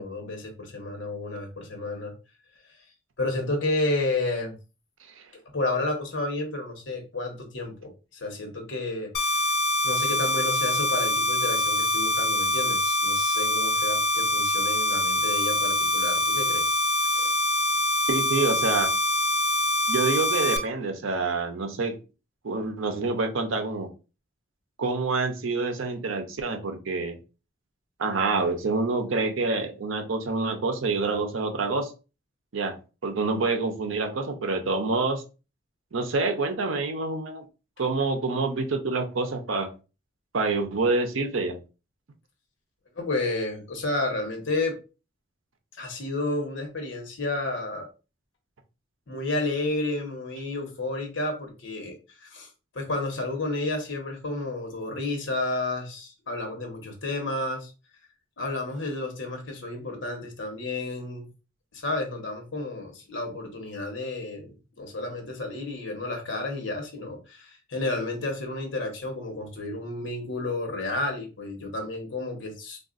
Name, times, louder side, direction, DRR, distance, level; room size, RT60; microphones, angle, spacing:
voice 1, 0.0-2.1 3.2-4.5 5.5-9.5 9.8-16.8 17.1-17.3 43.0-44.8 45.8-47.9 49.1-52.0 52.2-52.5 52.7-57.7 58.4-61.3 61.7-72.8, left 2 dB, 70° left, 3 dB, 0.9 m, -31 dB
sound 1, 9.1-20.6, left 1 dB, 55° left, 0.6 m, -24 dB
voice 2, 18.1-18.9 19.9-22.0 22.4-23.9 24.8-27.2 28.0-31.9 32.5-32.7 33.0-35.2 35.9-37.4 37.8-39.7 40.3-41.6, right 3 dB, 90° right, 5 dB, 0.6 m, -27 dB
3.7 x 2.3 x 2.4 m, 0.32 s
head